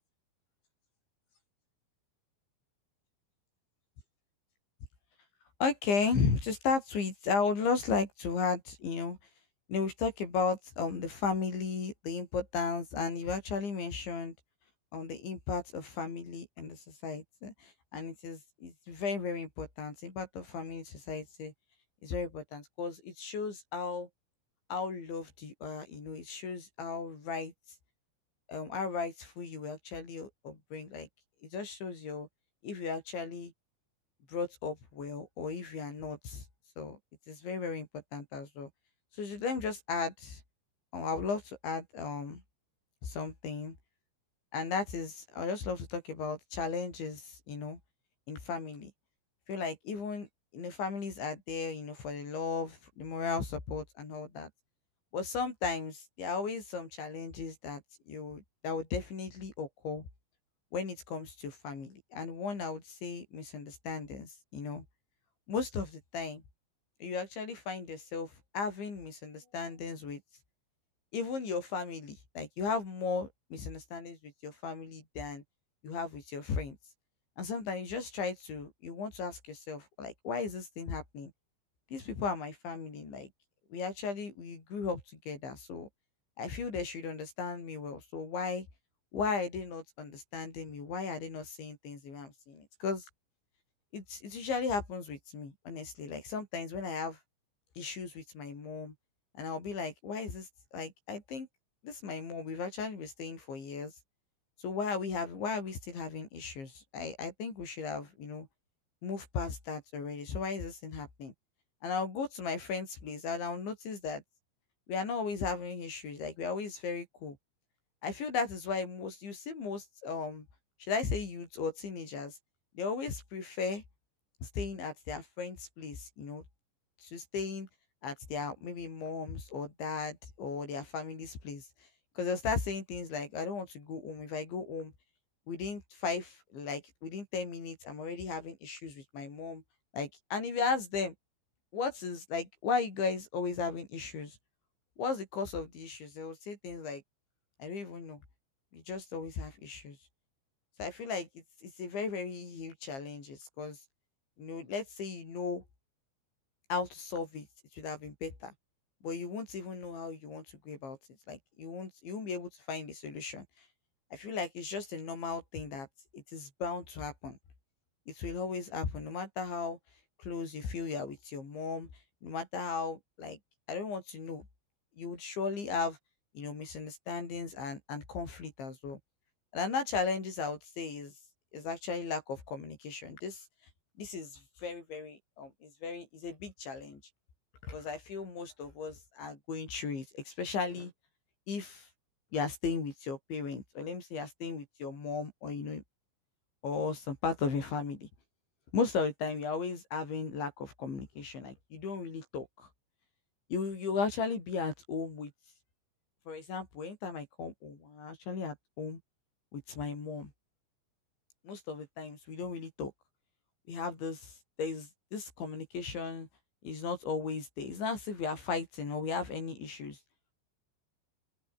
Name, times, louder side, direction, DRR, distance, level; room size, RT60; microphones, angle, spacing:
voice 1, 5.6-9.2 9.7-14.3 14.9-21.5 22.0-24.1 24.7-27.5 28.5-31.1 31.5-32.3 32.6-33.5 34.3-36.4 36.8-37.0 37.3-38.7 39.1-40.4 40.9-42.4 43.0-43.8 44.5-47.8 48.3-48.9 49.5-50.3 50.5-54.5 55.1-57.8 58.1-60.1 60.7-64.8 65.5-66.4 67.0-70.2 71.1-75.4 75.8-76.8 77.4-81.3 81.9-83.3 83.7-85.0 85.3-85.9 86.4-88.7 89.1-93.1 93.9-97.2 97.8-98.9 99.4-101.5 101.8-103.9 104.6-108.5 109.0-111.3 111.8-114.2 114.9-117.4 118.0-120.5 120.9-122.4 122.7-123.8 124.4-126.4 127.0-127.7 128.0-131.6 132.2-134.9 135.5-139.6 139.9-141.1 141.7-144.4 145.0-147.0 147.6-148.2 148.7-150.0 150.8-151.3 151.6-153.8 154.4-155.6 156.7-157.5 157.7-158.5 159.0-161.0 161.3-163.4 164.1-165.9 166.1-167.4 168.1-169.8 170.2-171.9 172.2-173.4 173.7-174.5 175.0-176.0 176.3-179.0 179.5-181.1 181.5-183.4 184.0-187.0 187.6-190.9 191.5-191.9 192.3-195.8 196.6-198.1 198.7-202.7 203.5-205.3 206.3-209.0 209.5-210.3 211.4-212.9 213.7-216.3 216.6-220.0, left 5 dB, 60° left, 8.3 m, -36 dB
open air
omnidirectional pair, 5.9 m